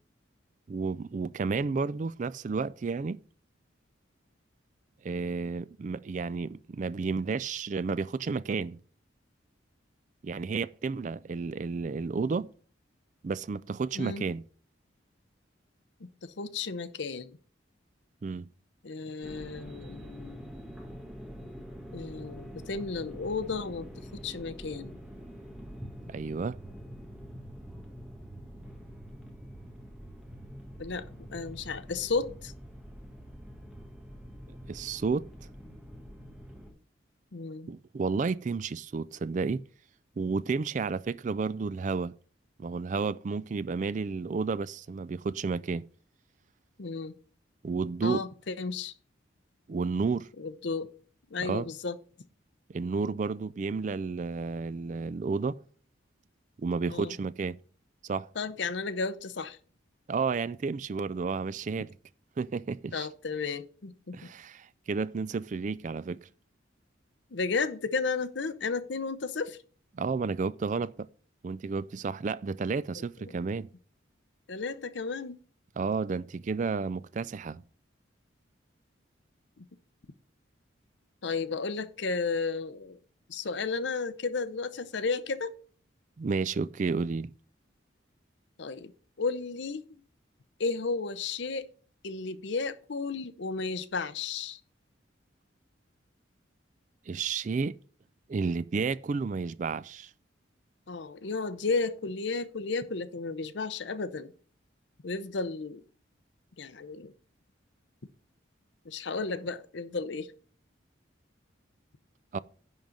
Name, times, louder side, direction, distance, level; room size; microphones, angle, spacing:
voice 1, 0.7-3.2 5.0-8.8 10.2-12.5 13.2-14.4 18.2-18.5 26.1-26.6 34.7-35.3 37.7-39.6 40.2-42.1 42.6-45.8 47.6-48.2 49.7-50.3 51.4-51.7 52.7-55.6 56.6-57.6 58.0-58.3 60.1-61.9 62.4-63.1 64.1-66.3 69.9-71.1 71.4-73.7 75.8-77.6 86.2-87.3 97.1-97.7 98.3-100.1 112.3-112.4, right 4 dB, 40° right, 0.3 m, -31 dB
voice 2, 13.9-14.3 16.2-17.4 18.8-20.5 21.9-25.0 30.8-32.5 37.3-37.7 46.8-47.1 48.0-48.9 50.4-50.9 51.3-52.0 56.9-57.1 58.4-59.6 62.9-64.3 67.3-69.6 73.2-73.3 74.5-75.4 79.6-79.7 81.2-83.0 83.3-85.5 88.6-88.9 89.2-90.0 90.6-91.7 92.0-94.6 100.9-104.3 105.0-105.8 106.6-107.1 108.9-110.3, left 4 dB, 65° left, 0.7 m, -33 dB
sound 1, 19.2-36.7, equal, 5° right, 1.4 m, -45 dB
10.5 x 3.9 x 7.2 m
head